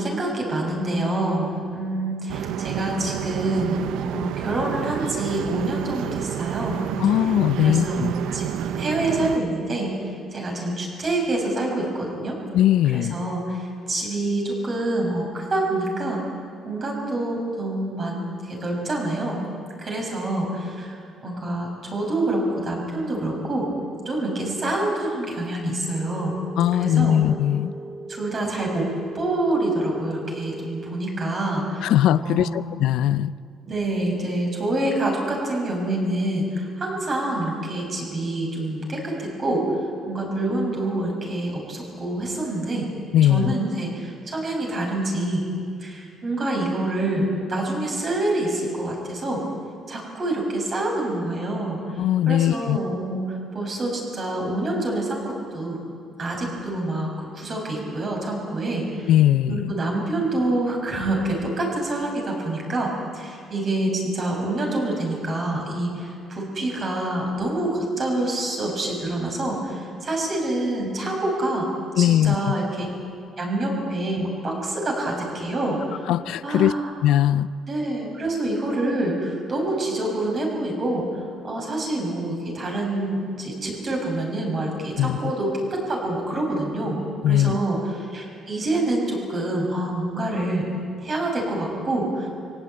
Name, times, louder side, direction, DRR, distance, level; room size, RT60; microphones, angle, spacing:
voice 1, 0.0-6.8 7.6-9.9 10.3-12.4 12.9-16.2 16.6-19.4 19.8-21.0 21.2-23.7 24.0-26.3 26.8-27.2 28.1-28.9 29.1-31.9 32.2-32.6 33.7-39.7 40.1-42.9 43.3-45.4 45.8-49.4 49.9-51.8 52.3-55.8 56.2-59.1 59.5-71.7 71.9-72.9 73.4-76.0 76.4-76.9 77.7-87.0 87.3-90.7 91.0-92.3, right 1 dB, 35° right, 0 dB, 6.1 m, -26 dB
sound 1, 2.3-9.4, right 10 dB, 85° right, 0.6 m, -29 dB
voice 2, 7.0-8.1 12.5-13.1 26.6-27.7 31.8-33.3 43.1-43.5 52.0-52.8 59.1-59.7 72.0-72.5 76.1-76.7 77.0-77.5 85.0-85.2 87.2-87.6, left 12 dB, 80° left, 16 dB, 0.5 m, -20 dB
Telephone, 25.9-30.9, right 2 dB, ahead, 1.6 m, -38 dB
24.0 x 17.0 x 8.9 m, 2.4 s
cardioid pair, 145°, 0 cm